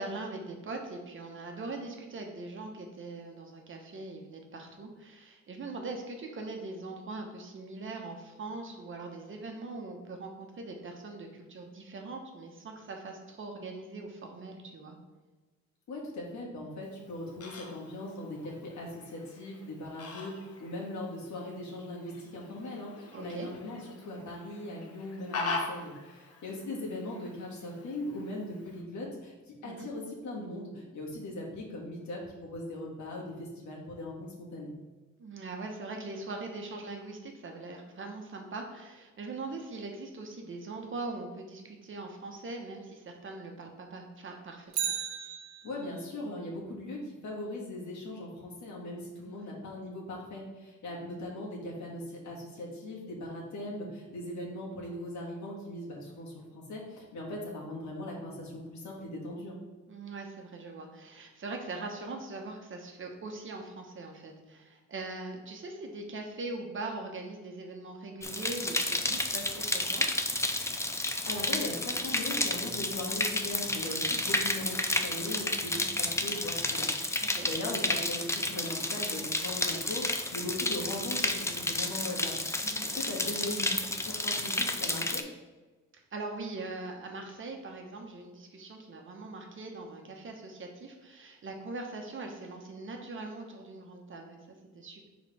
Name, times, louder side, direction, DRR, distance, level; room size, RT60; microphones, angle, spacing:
voice 1, 0.0-15.0 23.1-23.5 29.6-29.9 35.2-44.9 49.2-49.5 59.9-70.1 77.2-77.5 82.6-82.9 85.9-95.1, right 3 dB, 40° right, 2 dB, 1.1 m, -41 dB
voice 2, 15.9-34.7 45.6-59.6 71.0-76.9 77.2-82.4 82.9-85.2, left 1 dB, 70° left, -3 dB, 2.0 m, -39 dB
Fowl, 16.8-28.8, left 3 dB, 55° left, 1.1 m, -43 dB
Bicycle, 44.7-46.1 54.4-54.5, right 9 dB, 65° right, 0.8 m, -35 dB
sound 1, 68.2-85.2, left 2 dB, 10° left, 0.5 m, -31 dB
4.9 x 4.0 x 4.9 m, 1.2 s
cardioid pair, 90°, 30 cm